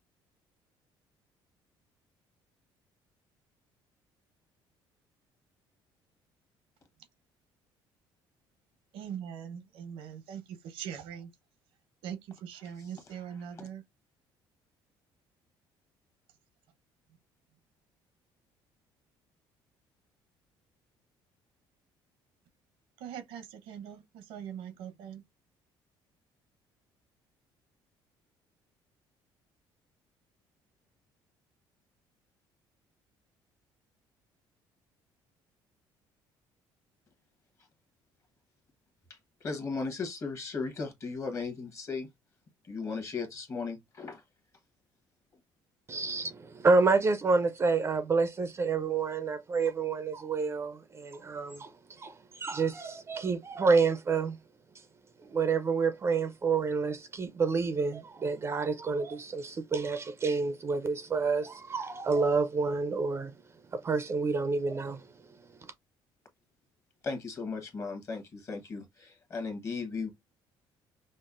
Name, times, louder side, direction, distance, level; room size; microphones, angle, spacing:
voice 1, 8.9-11.3 12.0-13.8 23.0-25.2, right 8 dB, 85° right, 0.7 m, -42 dB
voice 2, 39.1-42.1 42.6-44.2 67.0-70.1, left 4 dB, 35° left, 1.0 m, -36 dB
voice 3, 45.9-54.4 54.7-54.8 55.2-63.3 63.7-65.1 65.4-65.7, right 4 dB, 30° right, 0.4 m, -29 dB
5.2 x 2.0 x 2.4 m
cardioid pair, 130°, 9 cm